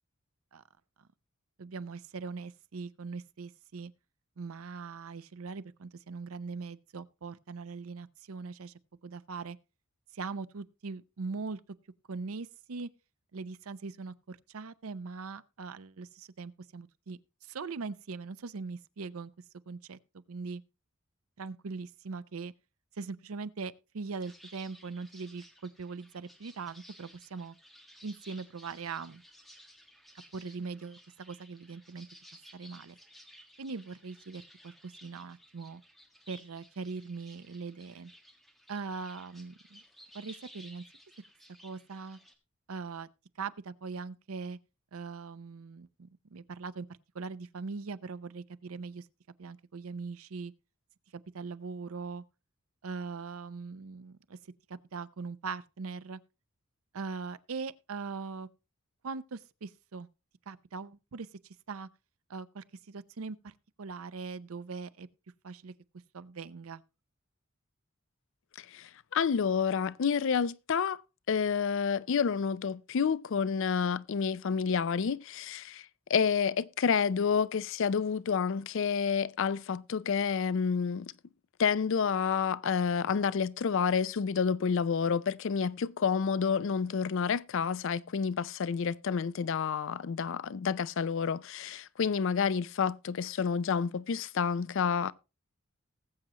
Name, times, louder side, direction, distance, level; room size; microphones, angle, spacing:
voice 1, 1.6-3.9 4.4-8.7 9.0-9.6 10.1-11.6 12.1-12.9 13.3-19.3 19.7-20.0 20.3-20.6 21.4-22.5 23.0-27.6 28.0-29.2 30.3-32.1 32.5-33.0 33.6-35.8 36.3-38.1 38.7-39.8 40.1-40.8 41.6-42.2 42.7-43.1 43.4-44.6 44.9-46.9 47.1-49.1 49.4-50.5 51.3-52.2 52.8-54.4 54.7-56.2 56.9-58.5 59.0-60.1 60.5-61.3 61.7-61.9 62.3-65.1 65.4-65.7 66.1-66.8, right 4 dB, 85° right, 0.6 m, -41 dB
sound 1, 24.2-42.3, equal, ahead, 1.5 m, -56 dB
voice 2, 68.6-71.0 71.3-81.1 81.6-95.1, left 6 dB, 65° left, 0.4 m, -29 dB
19.5 x 7.5 x 2.9 m
head